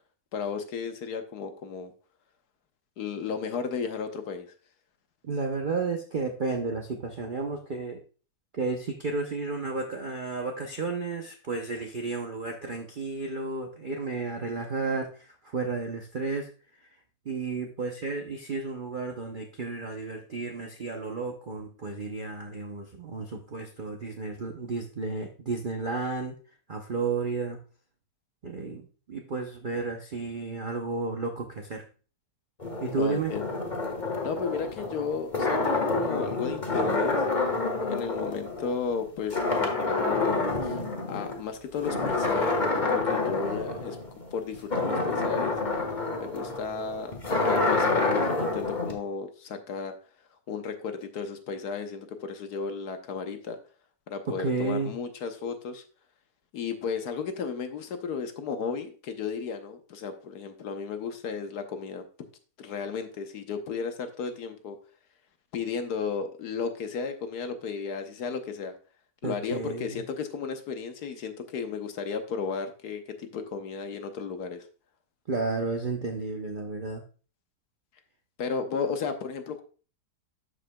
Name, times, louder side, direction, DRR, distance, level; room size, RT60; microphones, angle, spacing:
voice 1, 0.3-1.9 3.0-4.5 33.0-33.4 34.2-37.3 37.9-40.8 41.1-44.0 44.3-45.5 46.2-49.9 50.5-53.6 54.1-55.8 56.5-62.0 62.6-64.8 65.5-68.7 69.2-74.6 78.4-79.6, left 5 dB, 70° left, 7 dB, 1.4 m, -34 dB
voice 2, 5.2-8.0 8.5-16.5 16.8-16.9 17.2-26.3 26.7-27.6 28.4-31.8 32.8-33.3 54.4-54.9 69.2-70.0 75.3-77.0, right 4 dB, 55° right, 3 dB, 0.5 m, -32 dB
sound 1, 32.6-39.0 39.3-41.4 41.8-48.9, left 3 dB, 30° left, 1.4 m, -28 dB
12.5 x 4.9 x 2.2 m, 0.38 s
omnidirectional pair, 1.8 m